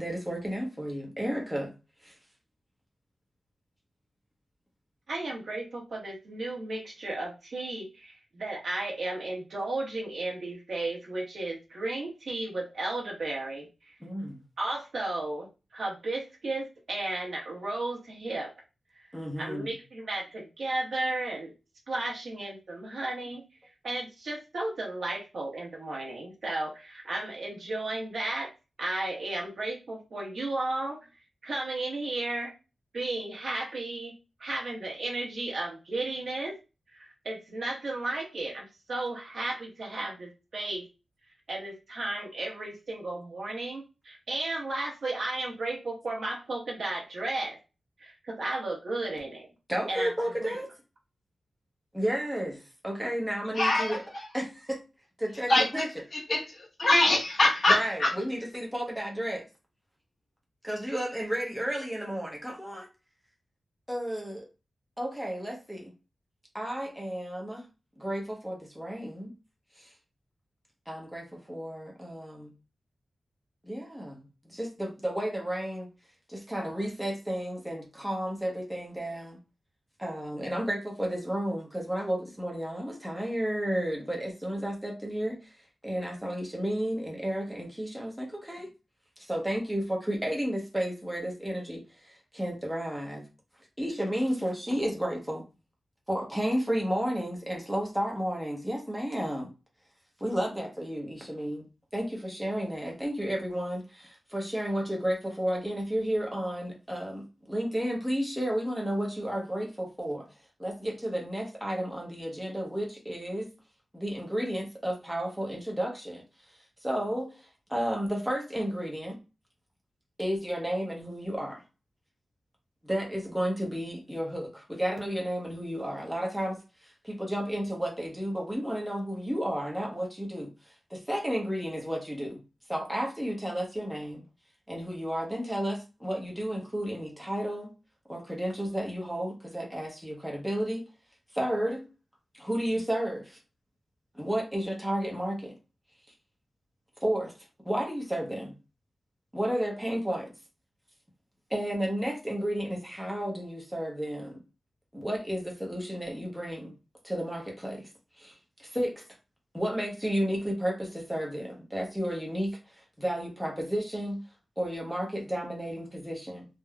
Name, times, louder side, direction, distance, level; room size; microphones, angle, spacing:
voice 1, 0.0-1.7 2.0-2.1 14.0-14.4 19.1-19.8 49.7-50.7 51.9-54.0 54.3-54.8 55.2-55.9 57.7-59.5 60.6-62.9 63.9-64.4 65.0-65.9 66.5-67.6 68.0-69.3 69.8-69.9 70.9-72.5 73.6-75.9 76.3-79.4 80.0-85.5 85.8-88.7 89.2-93.2 93.8-95.5 96.1-99.5 100.2-101.7 101.9-110.3 110.6-113.5 113.9-116.2 116.8-119.2 120.2-121.6 122.8-130.5 130.9-132.4 132.7-134.2 134.7-137.7 138.1-140.8 141.3-141.9 142.3-143.4 144.1-145.5 147.0-147.3 147.6-148.5 149.3-150.3 151.5-154.4 154.9-156.7 157.0-157.9 158.2-158.3 158.6-159.0 159.5-162.6 163.0-164.2 164.6-166.5, equal, 5° right, 0.9 m, -32 dB
voice 2, 5.1-13.9 14.6-15.5 15.7-18.5 19.0-19.1 19.4-21.5 21.9-23.4 23.8-28.5 28.8-31.0 31.4-32.5 32.9-34.1 34.4-36.6 36.9-40.8 41.5-47.6 48.0-49.5 49.9-50.1 50.4-50.6, right 2 dB, 65° right, 1.1 m, -34 dB
voice 3, 53.5-54.0 55.5-55.8 56.3-58.1, left 2 dB, 45° left, 1.0 m, -24 dB
3.6 x 2.4 x 2.2 m
wide cardioid pair, 125°, 0 cm